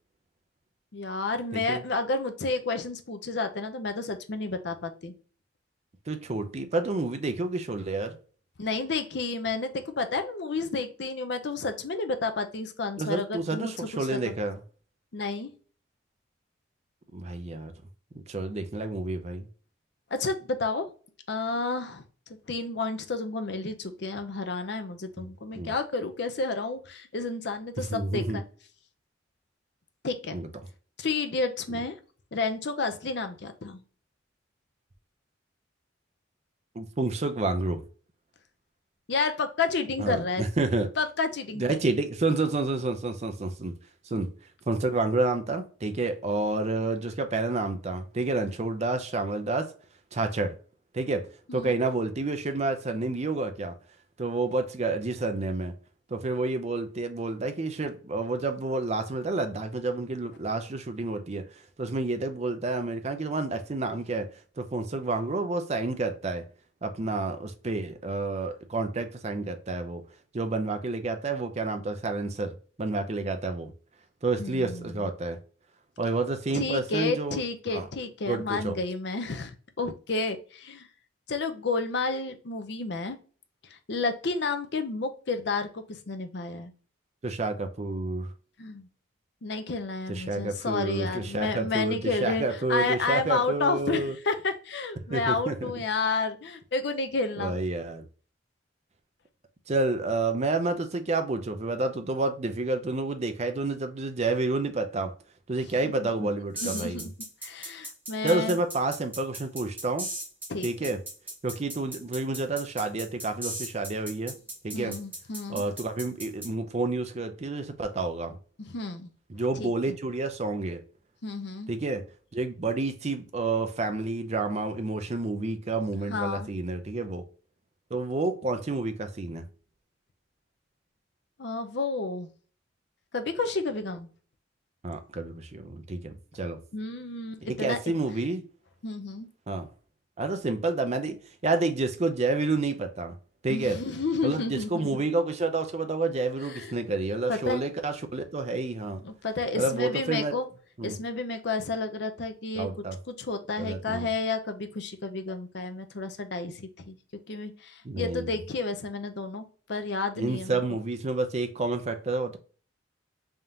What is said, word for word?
यार मैं, ठीक है। अगर मुझसे ये क्वेश्चंस पूछे जाते ना तो मैं तो सच में नहीं बता पाती। तो छोटी पर तुम मूवी देखी होगी शोले यार। नहीं देखी मैंने, तेको पता है मैं मूवीज देखती ही नहीं हूँ, मैं तो सच में नहीं बता पाती इसका तो आंसर सर अगर तू सर तू ना शो, मुझसे शोले पूछता तो। देखा है? नहीं। भाई यार, चलो देखने लायक मूवी है भाई। अच्छा बताओ। आ, तो तीन पॉइंट्स तो तुमको मिल ही चुके हैं, अब हराना है मुझे तुमको, मैं क्या करूं, कैसे हराऊं। इस इंसान ने तो सब देखा है। ठीक है। बताओ। थ्री इडियट्स में रेंचो का असली नाम क्या था? फुंगसुक वांगडू। यार पक्का चीटिंग कर हाँ। रहा है। पक्का चीटिंग कर रहा है। चीटिंग, सुन सुन सुन सुन सुन सुन सुन सुन सुन सुन। फुंसुक वांगडू नाम था, ठीक है, और जो उसका पहला नाम था, ठीक है, रणछोड़ दास श्यामल दास छाछड़। ठीक है। तो हम्म। कहीं ना बोलती भी शिट मेरा सरनेम ये होगा क्या। तो वो बहुत अजीब सरनेम है। तो फिर वो ये बोलते बोलता है कि शिट, वो जब वो लास्ट में मिलता है लद्दाख में, जब उनकी लास्ट जो शूटिंग होती है, तो उसमें ये तक बोलता है आमिर खान कि तुम्हारा असली नाम क्या है। तो फुंसुक वांगडू वो साइन करता है अपना उस पे, कॉन्ट्रैक्ट साइन करता है वो। जो बनवा के लेके आता है, वो क्या नाम था, साइलेंसर बनवा के लेके आता है वो। तो इसलिए उसका हम्म। होता है। और वो द सेम ठीक पर्सन है जो। ठीक है हाँ। ठीक है, गुड गुड मान गई जॉब। मैं। ओके। चलो, गोलमाल मूवी में लकी नाम के मुख्य किरदार को किसने निभाया है? तुषार कपूर। नहीं खेलना है तुषार मुझे, सॉरी कपूर यार, तुषार मैं मैं कपूर नहीं खेल तुषार रही, कपूर आई आई तुषार एम आउट ऑफ। मैं आउट हूँ कपूर। यार, मेरे को नहीं खेलना। भाई यार, चल अ, मैं मैं तुझसे क्या पूछूं फिर, बता। तू तो बहुत डिफिकल्ट, तूने वो देखा है तूने, जब तुझे जय वीरू नहीं पता, तुझे क्या ही पता बॉलीवुड का भाई। चल उससे मैं मैं पांच सिंपल क्वेश्चन पूछता हूँ। ठीक ठीक है। है। क्योंकि तू तुझे मुझे पता है, तो शादियाँ थी, काफ़ी दोस्त की शादियाँ हुई है। ठीक है। हम्म हम्म और तू काफ़ी फ़ोन यूज़ करती है, तो इसे पता होगा। हम्म। जो ठीक बोले है। चूड़िया सॉन्ग है, हम्म हम्म। ठीक है, जो एक बड़ी सी फैमिली ड्रामा इमोशनल मूवी का मोमेंट वाला हाँ। सीन है, ठीक है वो। तो वो कौन सी मूवी का सीन है? अ, वो कभी खुशी कभी गम। हाँ, कभी खुशी हो, ठीक है, चलो। हम्म एक इतना ऐसी इत, मूवी। हम्म हम्म। हाँ। अरे तो सिंपल था, मैं देख यार, देख जिसको जय वीरू नहीं पता, ठीक है, मतलब जिसको मूवी का कुछ था उसको पता होगा जय वीरू किसने करी है, मतलब पता है। शोले का, शोले तो है ही, हाँ। पता है, मतलब वो इसमें तो भी फिर मेरे मैं। को हम्म। इसमें भी मेरे को ऐसा लग रहा था कि ये डाउट था। कुछ कुछ होता है गलत का नहीं। है या कभी खुशी कभी गम का है, मैं थोड़ा सा डाइसी थी क्योंकि मैं- ये तो नहीं, देखी है वैसे मैंने दोनों, पर याद इन नहीं है मेरे सब को। मूवीज में बस एक कॉमन फैक्टर है, वो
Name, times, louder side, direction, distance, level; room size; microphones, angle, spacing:
voice 1, 0.9-5.1 8.6-14.3 15.1-15.5 20.1-20.9 21.3-22.0 22.5-28.4 30.0-30.4 31.0-32.0 32.3-33.8 39.1-40.4 41.0-41.8 44.1-44.2 51.5-51.7 74.4-75.1 76.5-80.9 81.3-83.2 83.7-86.7 88.6-88.9 89.4-97.6 105.8-106.3 106.5-107.1 107.4-108.6 110.5-110.9 114.7-115.6 118.6-119.1 119.6-120.0 121.2-121.7 126.1-126.5 131.4-132.3 133.1-134.1 136.7-137.8 138.8-139.3 143.5-145.0 146.4-146.8 147.3-147.6 149.0-150.5 150.8-152.7 153.1-157.0 157.3-160.6, left 3 dB, 60° left, 0.6 m, -31 dB
voice 2, 6.1-8.2 13.0-14.6 17.1-17.7 18.3-19.5 25.6-25.7 27.9-28.4 30.3-30.5 36.8-37.8 40.0-40.9 41.6-43.7 44.1-44.3 44.7-49.7 50.1-50.5 50.9-51.3 51.5-53.8 54.2-55.7 56.1-61.5 61.8-64.3 64.6-66.4 66.8-70.0 70.3-72.5 72.8-73.7 74.2-75.4 76.0-77.4 77.7-77.8 78.3-78.8 87.2-88.3 90.1-94.1 95.1-95.6 97.4-98.0 99.7-105.1 105.5-107.1 108.2-110.1 110.6-111.0 111.4-114.4 114.6-115.0 115.5-118.4 119.3-120.8 121.7-122.0 122.3-127.2 127.9-129.4 134.8-136.6 137.5-138.4 139.5-139.7 140.2-143.1 143.4-143.8 144.2-149.0 149.5-150.3 150.8-151.0 152.6-153.0 153.6-154.1 157.8-158.3 160.2-162.4, right 3 dB, 35° right, 0.5 m, -29 dB
sound 1, 106.6-116.5, right 1 dB, 10° right, 1.1 m, -37 dB
3.5 x 2.8 x 3.5 m
head